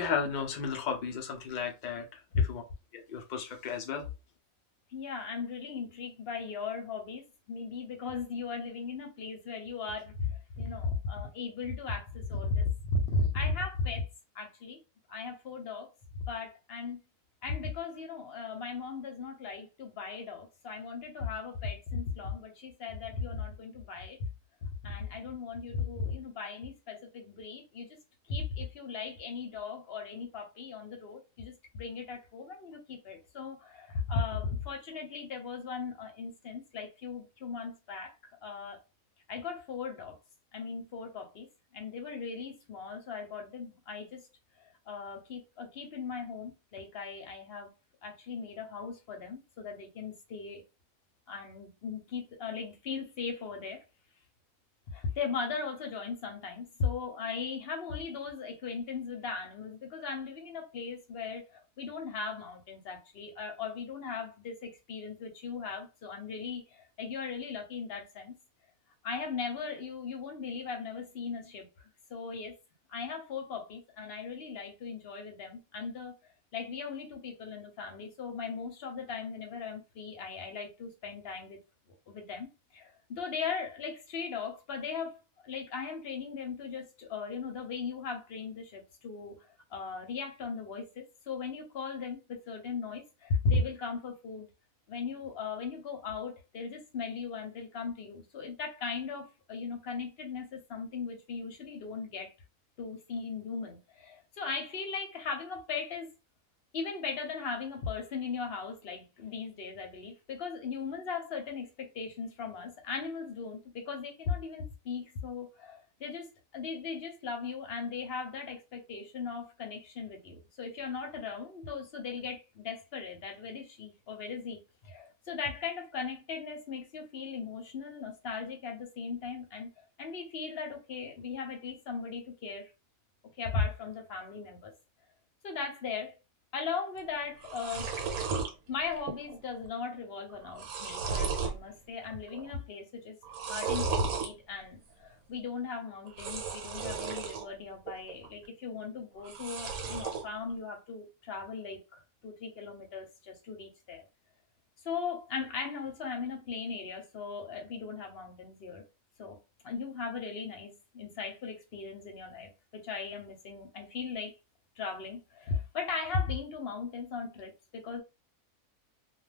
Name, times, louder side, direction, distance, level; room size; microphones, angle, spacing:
voice 1, 0.0-2.1 2.5-2.6 2.9-4.0, left 6 dB, 85° left, 0.4 m, -34 dB
voice 2, 4.9-14.1 14.3-14.8 15.1-15.9 16.3-17.0 17.4-24.2 24.8-27.9 28.2-38.1 38.4-38.8 39.3-40.2 40.5-41.5 41.7-44.3 44.6-47.7 48.0-50.6 51.3-53.8 54.9-68.4 69.0-72.6 72.9-76.1 76.5-81.6 81.9-85.2 85.4-94.5 94.9-102.3 102.8-106.1 106.7-132.7 133.4-134.7 135.4-136.2 136.5-137.9 138.7-143.2 143.5-154.1 154.8-158.9 159.2-159.4 159.6-164.4 164.8-168.0, left 5 dB, 55° left, 0.8 m, -37 dB
sound 1, 137.0-137.1 137.3-138.5 139.0-139.4 139.6-139.7 140.3-141.6 142.0-142.5 143.2-144.3 146.1-147.4 147.9-148.5 149.2-150.2, right 5 dB, 85° right, 1.2 m, -34 dB
2.3 x 2.2 x 3.3 m
omnidirectional pair, 1.5 m